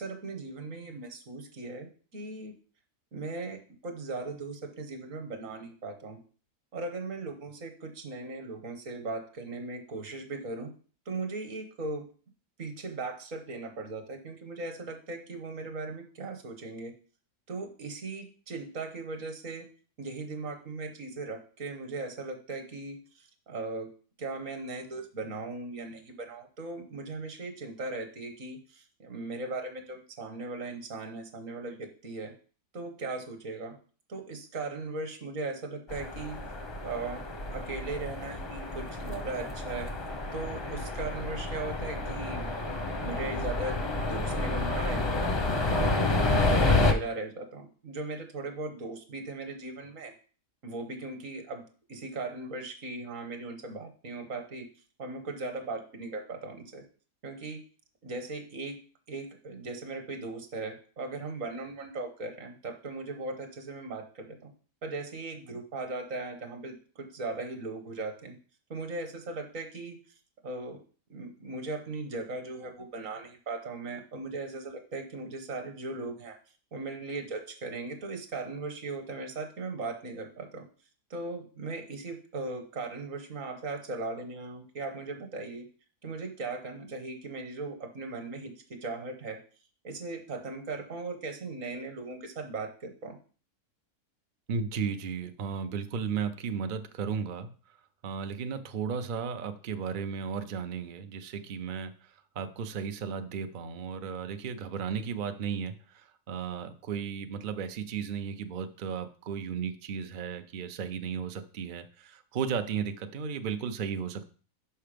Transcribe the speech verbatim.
अक्सर अपने जीवन में ये महसूस किया है कि मैं कुछ ज़्यादा दोस्त अपने जीवन में बना नहीं पाता हूँ। और अगर मैं लोगों से कुछ नए-नए लोगों से बात करने में कोशिश भी करूँ, तो मुझे एक अ, पीछे बैक स्टेप लेना पड़ जाता है क्योंकि मुझे ऐसा लगता है कि वो मेरे बारे में क्या सोचेंगे? तो इसी चिंता की वजह से यही दिमाग में मैं चीज़ें रख के मुझे ऐसा लगता है कि अ, क्या मैं नए दोस्त बनाऊँ या नहीं बनाऊँ? तो मुझे हमेशा ये चिंता रहती है कि मेरे बारे में जो सामने वाला इंसान है, सामने वाला व्यक्ति है, तो वो क्या सोचेगा? तो इस कारणवश मुझे ऐसा लगता है कि अ, अकेले रहना ही कुछ ज़्यादा अच्छा है। तो उस कारणवश क्या होता है कि मुझे ज़्यादा दोस्त नहीं बन पाते और मैं अकेला रह जाता हूँ। जो मेरे थोड़े बहुत दोस्त भी थे मेरे जीवन में, वो भी क्योंकि अब इसी कारणवश कि हाँ, मेरी उनसे बात नहीं हो पाती और मैं कुछ ज़्यादा बात भी नहीं कर पाता उनसे। क्योंकि जैसे एक एक जैसे मेरा कोई दोस्त है, और अगर हम वन ऑन वन टॉक कर रहे हैं, तब तो मुझे बहुत अच्छे से मैं बात कर लेता हूँ। पर जैसे ही एक ग्रुप आ जाता है, जहाँ पे कुछ ज़्यादा ही लोग हो जाते हैं, तो मुझे ऐसा-सा लगता है कि अ, उम, मुझे अपनी जगह जो है वो बना नहीं पाता हूँ मैं, और मुझे ऐसा-ऐसा लगता है कि मुझे सारे जो लोग हैं, वो मेरे लिए जज करेंगे। तो इस कारणवश ये होता है मेरे साथ कि मैं बात नहीं कर पाता हूँ। तो मैं इसी अ, कारणवश मैं आपसे आज सलाह लेने आया हूँ कि आप मुझे बताइए कि मुझे क्या करना चाहिए कि मेरी जो अपने मन में हिचकिचाहट है, इसे ख़त्म कर पाऊँ और कैसे नए-नए लोगों के साथ बात कर पाऊँ? जी, जी। अ, बिल्कुल मैं आपकी मदद करूँगा। अ, लेकिन ना थोड़ा-सा आपके बारे में और जानेंगे जिससे कि मैं आपको सही सलाह दे पाऊँ और अ, देखिए घबराने की बात नहीं है। अ, कोई मतलब ऐसी चीज़ नहीं है कि बहुत आपको यूनिक चीज़ है कि ये सही नहीं हो सकती है। हो जाती हैं दिक्कतें और ये बिल्कुल सही हो सक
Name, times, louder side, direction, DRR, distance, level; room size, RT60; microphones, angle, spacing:
voice 1, 0.0-2.5 3.1-6.2 6.7-10.7 11.1-12.1 12.6-16.9 17.5-19.7 20.0-23.9 24.2-32.3 32.7-33.8 34.1-36.4 36.8-37.2 37.5-39.9 40.3-42.5 42.9-43.8 44.0-45.0 45.7-46.1 46.5-50.1 50.6-51.6 51.9-54.7 55.0-56.8 57.2-57.6 58.0-58.7 59.1-64.5 64.8-68.4 68.7-70.0 70.4-70.8 71.1-76.4 76.7-80.6 81.1-85.6 86.0-88.5 88.8-89.4 89.8-93.2, right 3 dB, 60° right, 6 dB, 1.5 m, -38 dB
sound 1, 35.9-46.9, left 2 dB, 40° left, 0.4 m, -29 dB
voice 2, 94.5-97.5 98.0-101.9 102.4-114.3, right 6 dB, 85° right, 8 dB, 0.4 m, -34 dB
5.7 x 5.6 x 5.1 m, 0.41 s
omnidirectional pair, 1.7 m